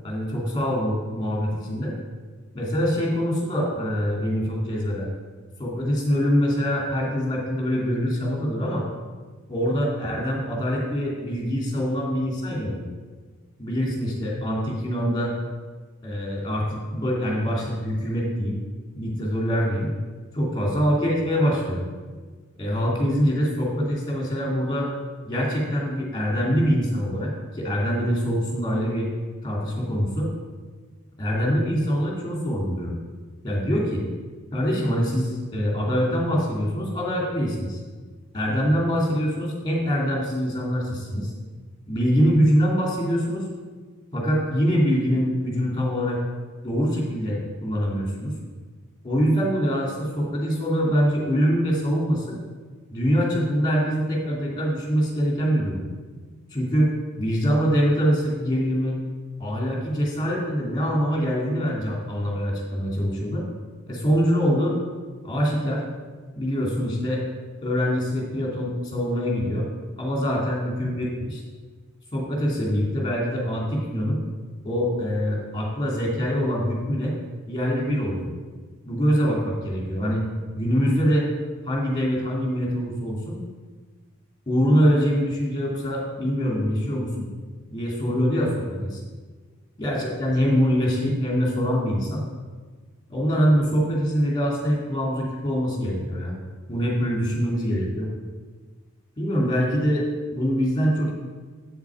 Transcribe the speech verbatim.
Hani çok sağ ol bu muhabbet içinde. Mesela şey konusu da e, beni çok cezbeder. Sokrates'in ölümü mesela herkesin aklında böyle gırgır şamatadır ama orada erdem, adalet ve bilgiyi savunan bir insan ya. Bilirsin işte antik Yunan'da e, artık bu- yani başka bir hükümet diyeyim, diktatörler diyeyim, çok fazla halk eritmeye başlıyor. E, halk ezilince de Sokrates de mesela burada gerçekten bir erdemli bir insan olarak, ki erdemli de sorusunda ayrı bir tartışma konusu, erdemli bir insan olarak şunu sorguluyor. Ya diyor ki, kardeşim hani siz e, adaletten bahsediyorsunuz, adaletli değilsiniz. Erdemden bahsediyorsunuz, en erdemsiz insanlar sizsiniz. Bilginin gücünden bahsediyorsunuz, fakat yine bilginin gücünü tam olarak doğru şekilde kullanamıyorsunuz. O yüzden dolayı aslında Sokrates olarak bence ölüm ve savunması dünya çapında herkesin tekrar tekrar düşünmesi gereken bir durum. Çünkü vicdanla devlet arasındaki gerilimi, ahlaki cesaretle de ne anlama geldiğini bence anlamaya, açıklamaya çalışıyordu. E sonucu ne oldu? Aşikar, biliyorsun işte öğrencisi Platon savunmaya gidiyor. Ama zaten hüküm verilmiş. Sokrates'le birlikte belki de antik Yunan'ın o e, akla zekaya olan hükmüne yerli bir oluyor. Bu göze bakmak gerekiyor. Hani günümüzde de hangi devlet, hangi millet olursa olsun uğruna öleceğini düşünce yoksa bilmiyorum yaşıyor musun diye soruyordu ya Sokrates. Gerçekten hem bunu yaşayıp hem de soran bir insan. Ondan hani bu Sokrates'in dediği aslında hep kulağımıza küpe olması gerekiyor yani. Bunu hep böyle düşünmemiz gerekiyor. Bilmiyorum belki de bunu bizden çok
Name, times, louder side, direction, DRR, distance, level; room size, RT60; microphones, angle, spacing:
voice 1, 0.0-1.9 2.5-5.1 5.6-8.9 9.5-12.8 13.6-15.3 16.0-18.6 18.9-19.9 20.3-21.8 22.6-24.9 25.2-29.1 29.4-30.3 31.2-32.9 33.4-34.0 34.5-37.8 38.3-41.3 41.9-43.4 44.1-46.2 46.6-48.4 49.0-52.4 52.9-55.8 56.5-56.9 57.2-59.0 59.4-63.4 63.9-64.8 65.2-65.8 66.4-67.2 67.6-69.7 70.0-71.4 72.1-74.2 74.6-77.2 77.5-78.3 78.8-80.3 80.5-81.3 81.7-83.4 84.5-87.3 87.7-89.0 89.8-92.2 93.1-96.3 96.7-98.1 99.2-101.1, equal, 20° left, -3 dB, 2.8 m, -24 dB
8.2 x 7.3 x 5.1 m, 1.4 s
head